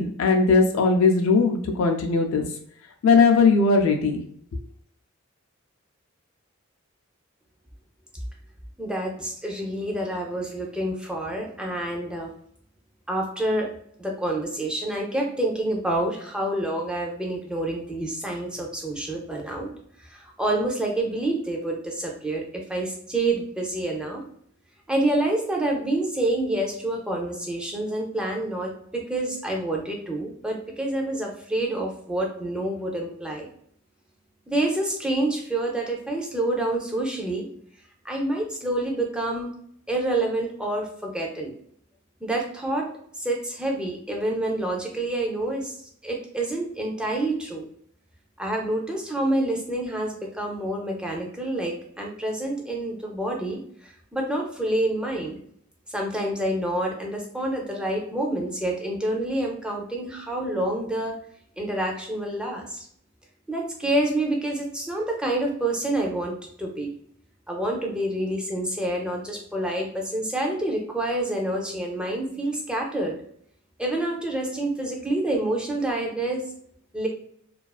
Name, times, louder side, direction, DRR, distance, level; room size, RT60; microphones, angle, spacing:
voice 1, 0.0-2.4 3.0-4.2, left 4 dB, 65° left, 3 dB, 0.3 m, -19 dB
voice 2, 8.8-12.3 13.1-13.7 14.0-19.7 20.0-24.2 24.9-33.5 34.5-37.5 38.0-39.5 39.9-41.5 42.2-42.9 43.2-47.7 48.4-55.4 55.9-61.2 61.6-62.9 63.5-66.9 67.5-73.2 73.8-76.5 76.9-77.1, right 1 dB, 5° right, 0 dB, 0.4 m, -27 dB
2.3 x 2.3 x 2.3 m, 0.65 s
head